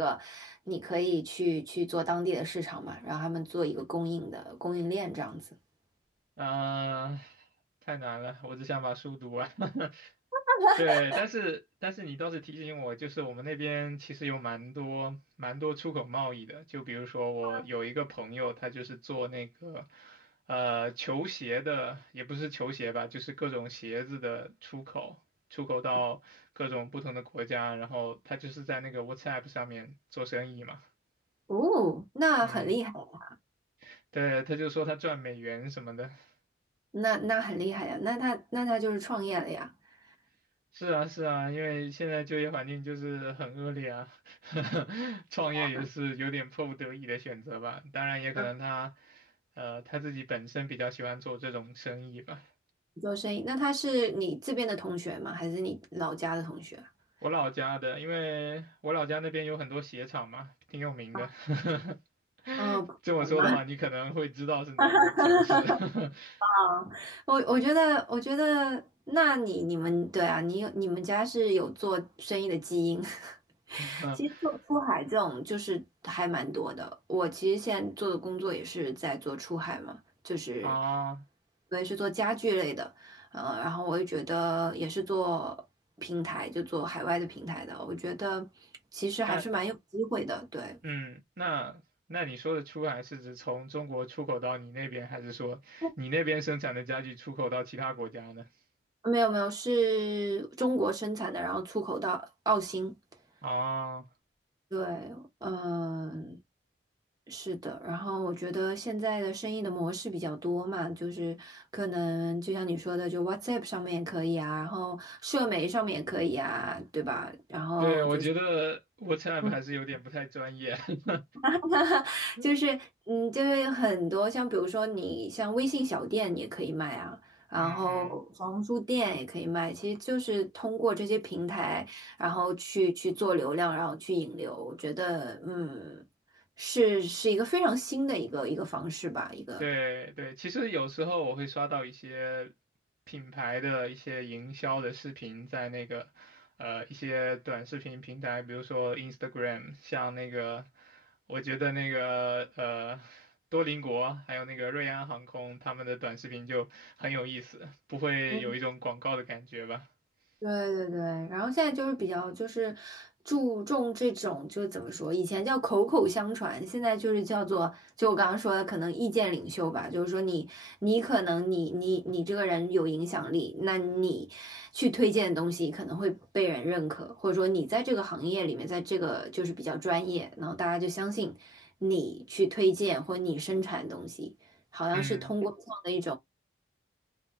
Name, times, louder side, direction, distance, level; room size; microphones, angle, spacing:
voice 1, 0.0-5.4 10.5-11.2 17.4-17.6 31.5-33.3 36.9-39.7 45.5-45.8 48.4-48.5 53.0-56.9 61.1-61.3 62.6-62.9 63.2-63.6 64.8-65.8 66.4-73.4 73.7-80.0 80.2-80.7 81.7-85.6 86.0-88.5 88.9-90.8 95.8-95.9 99.0-102.9 104.7-106.4 107.3-118.2 119.4-119.6 121.4-127.2 127.5-136.0 136.6-139.6 158.3-158.4 160.4-184.3 184.7-186.1, right 2 dB, 20° right, 1.0 m, -30 dB
voice 2, 6.4-7.4 7.9-10.1 10.8-25.2 25.5-30.9 32.4-32.7 33.8-36.3 40.7-49.3 49.6-52.5 57.2-62.0 62.4-64.9 65.2-66.4 73.8-74.5 80.6-81.2 89.2-89.4 90.8-91.8 92.1-98.4 103.4-104.1 117.8-121.2 122.4-122.5 127.6-128.1 139.6-142.5 143.1-159.9 184.9-185.3, right 2 dB, 50° right, 0.8 m, -34 dB
3.2 x 2.4 x 3.9 m
head